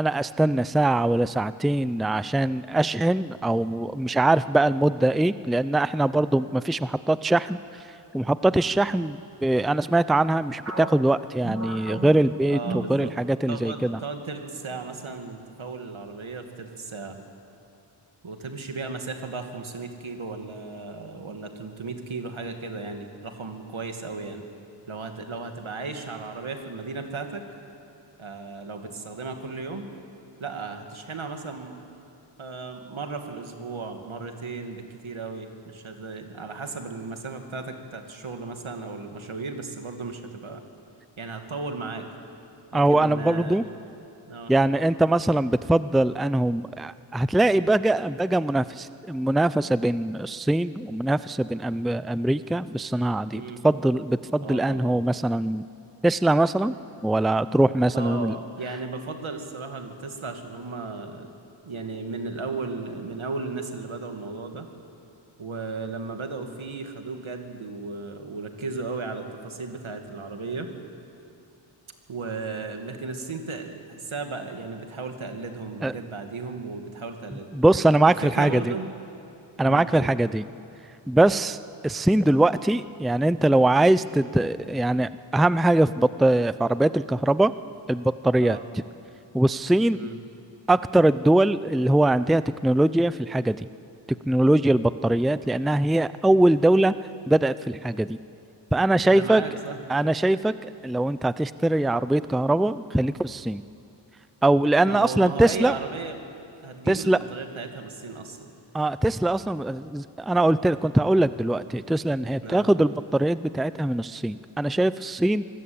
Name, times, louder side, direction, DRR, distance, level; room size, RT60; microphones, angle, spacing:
voice 1, 0.0-7.6 8.1-14.0 42.7-43.6 44.5-55.6 56.0-56.7 57.0-58.3 75.8-75.9 77.5-78.7 79.6-80.4 81.1-81.6 81.8-87.5 87.9-88.6 89.3-90.0 90.7-93.7 94.3-96.9 97.3-98.2 98.7-99.4 99.9-103.6 104.4-105.7 106.9-107.2 108.7-115.4, right 1 dB, ahead, 15 dB, 0.5 m, -22 dB
sound 1, 10.7-13.5 13.8-14.0 14.7-15.1, right 2 dB, 30° right, 2.2 m, -36 dB
voice 2, 12.5-13.1 13.5-17.2 18.2-24.4 24.9-27.4 28.2-29.9 30.4-31.8 32.4-40.6 41.2-42.0 42.7-43.6 44.3-44.5 53.3-53.7 54.4-55.0 57.9-61.3 61.6-64.7 65.4-70.7 72.1-77.5 78.0-78.9 79.6-80.1 88.4-88.6 89.9-90.2 99.0-99.8 104.9-106.2 106.6-108.5 112.4-112.7, right 4 dB, 80° right, 5 dB, 2.4 m, -35 dB
25.5 x 20.0 x 8.7 m, 2.6 s
wide cardioid pair, 60°, 47 cm